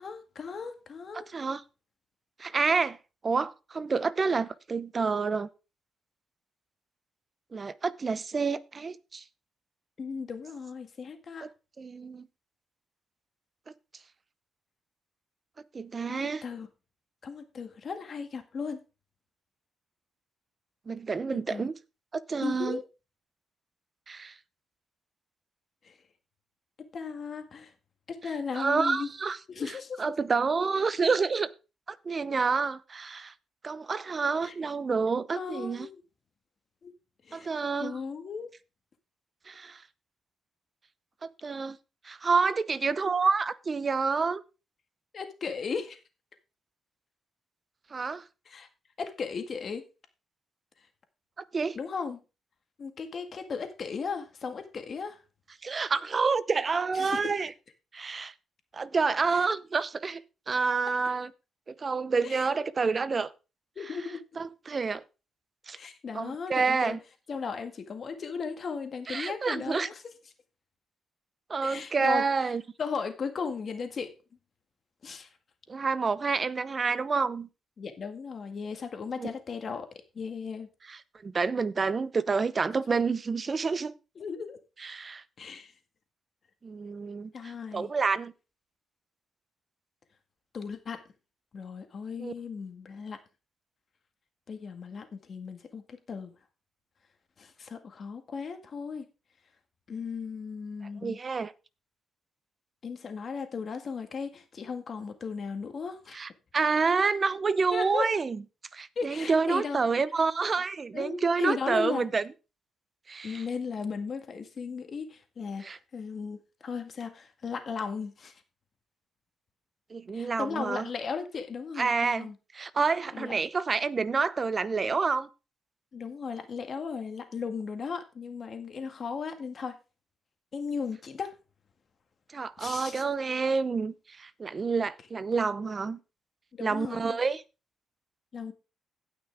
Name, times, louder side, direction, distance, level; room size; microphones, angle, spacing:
voice 1, 0.0-1.3 10.0-11.5 16.1-16.7 17.2-18.8 21.3-21.7 22.4-22.8 25.8-26.0 26.8-27.7 28.1-29.1 29.5-30.0 34.4-34.5 35.4-36.0 36.8-36.9 37.3-37.5 37.8-38.5 45.1-46.0 48.5-48.7 49.0-49.8 51.7-52.2 52.8-55.2 56.9-57.3 59.3-59.5 62.2-62.4 63.8-64.2 65.8-67.0 67.3-70.0 71.6-72.2 72.8-74.1 75.0-75.3 77.8-79.9 80.1-80.7 84.2-84.6 85.4-85.7 87.3-87.9 90.5-91.0 91.5-93.2 94.5-96.3 97.4-99.1 99.9-101.2 102.8-106.2 107.7-108.1 109.0-109.8 110.9-112.1 113.2-115.6 115.9-118.3 120.1-122.4 123.1-123.4 125.9-129.8 130.5-131.3 132.6-133.0 136.5-137.2 138.3-138.5, left 5 dB, 50° left, 1.9 m, -36 dB
voice 2, 1.1-1.6 2.4-3.0 3.2-5.5 7.5-9.2 11.4-11.5 11.8-12.3 15.7-16.4 20.9-21.7 22.1-22.8 24.1-24.3 28.5-29.4 30.0-31.5 32.0-33.3 33.6-35.9 37.3-37.9 39.5-39.8 41.2-41.8 42.0-44.4 47.9-48.2 51.5-51.8 55.6-57.5 57.9-58.3 58.7-60.2 60.5-61.3 61.7-63.3 64.4-65.0 65.7-65.8 66.1-67.0 69.1-69.9 71.5-72.6 75.7-77.5 79.2-79.3 80.9-83.9 84.8-85.2 86.6-88.3 92.2-92.3 101.0-101.5 106.1-108.4 108.7-112.2 113.1-113.4 115.6-115.8 119.9-120.9 121.8-125.3 132.3-136.0 136.6-137.4, right 4 dB, 40° right, 0.7 m, -28 dB
17.0 x 6.0 x 3.5 m
cardioid pair, 80°, 0 cm